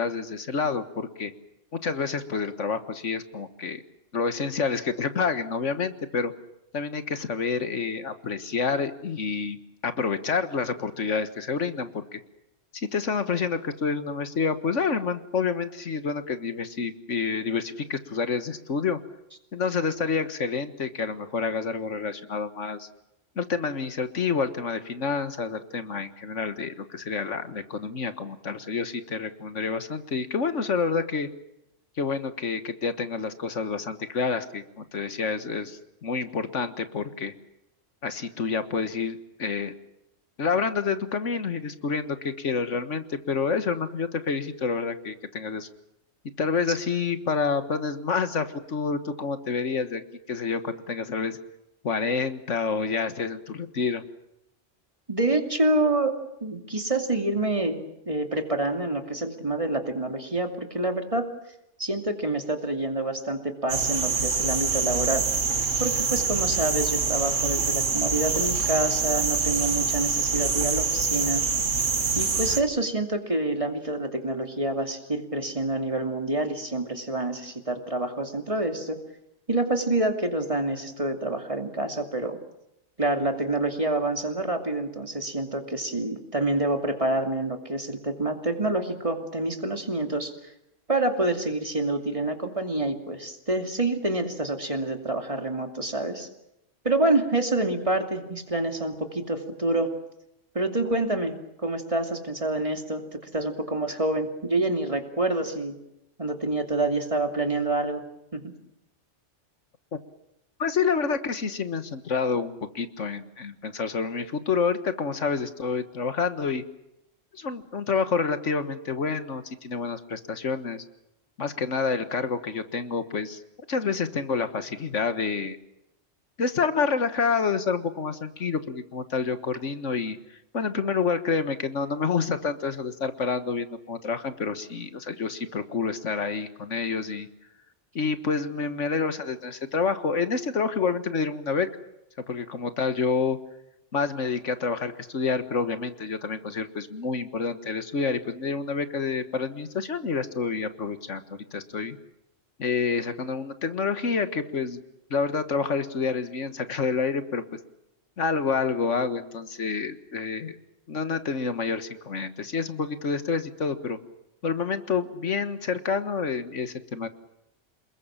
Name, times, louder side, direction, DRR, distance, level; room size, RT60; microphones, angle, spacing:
voice 1, 0.0-1.3 1.7-3.8 4.1-6.3 6.7-9.6 9.8-12.2 12.7-19.0 19.5-22.9 23.4-31.3 32.0-37.3 38.0-39.7 40.4-45.7 46.4-50.0 50.3-51.4 51.8-54.0 109.9-110.0 110.6-116.6 117.3-120.8 121.4-123.4 123.7-125.6 126.4-130.2 130.5-137.3 138.0-141.7 142.3-143.4 143.9-152.0 152.6-154.8 155.1-157.4 158.2-160.6 160.9-164.0 164.4-167.1, left 5 dB, 80° left, 10 dB, 1.8 m, -28 dB
voice 2, 55.1-61.3 61.8-65.3 65.8-71.4 72.1-79.0 79.5-82.4 83.0-90.3 90.9-96.3 96.8-99.9 100.5-105.8 106.2-108.0 108.3-108.5, right 2 dB, 25° right, 5 dB, 2.7 m, -27 dB
sound 1, 63.7-72.6, right 5 dB, 80° right, 2.1 m, -25 dB
28.5 x 21.0 x 7.4 m, 0.85 s
omnidirectional pair, 1.2 m